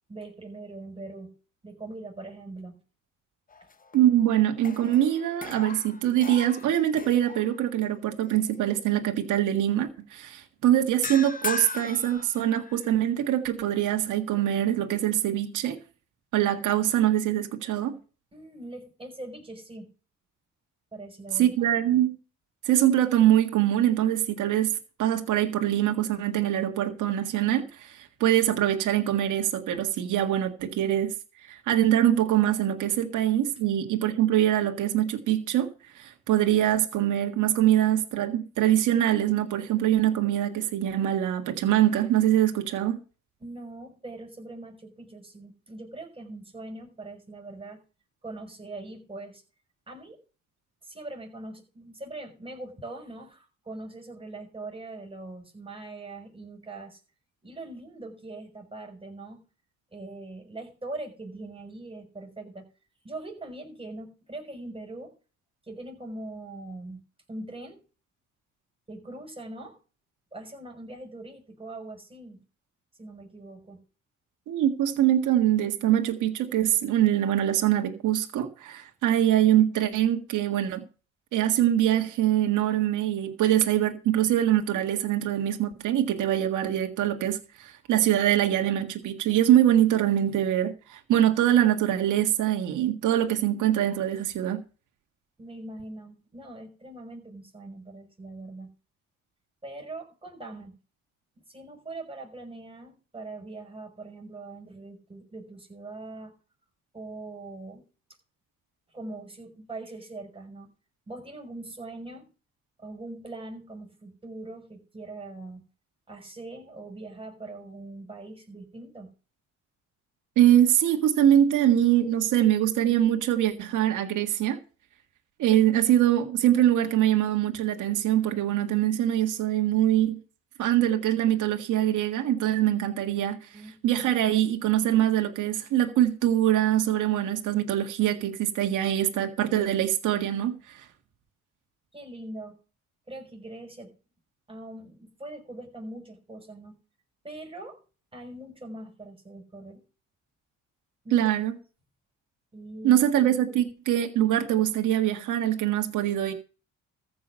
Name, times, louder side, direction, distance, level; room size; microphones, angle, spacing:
voice 1, 0.1-1.4 1.6-2.8 18.3-19.9 20.9-21.7 43.4-47.8 48.2-49.4 49.9-50.2 50.8-57.0 57.4-59.4 59.9-62.7 63.0-65.2 65.7-67.0 67.3-67.8 68.9-69.8 70.3-72.4 73.0-73.8 95.4-98.7 99.6-100.8 101.5-106.3 106.9-107.9 108.9-110.7 111.1-112.3 112.8-115.6 116.1-119.1 133.5-133.8 141.9-142.6 143.1-143.9 144.5-146.7 147.2-147.8 148.1-149.8 151.0-151.3 152.5-153.0, right 2 dB, 20° right, 6.3 m, -41 dB
sound 1, 3.5-4.2 4.6-7.8 8.3-8.5 11.0-13.0, left 5 dB, 30° left, 1.1 m, -38 dB
voice 2, 3.9-15.8 16.3-18.0 21.4-22.2 22.7-24.7 25.0-31.1 31.4-43.0 74.5-80.8 81.3-94.6 120.4-124.6 125.4-130.2 130.6-133.5 133.8-140.8 151.1-151.5 152.8-156.3, right 12 dB, 85° right, 1.8 m, -23 dB
14.5 x 6.2 x 6.5 m
cardioid pair, 90°, 30 cm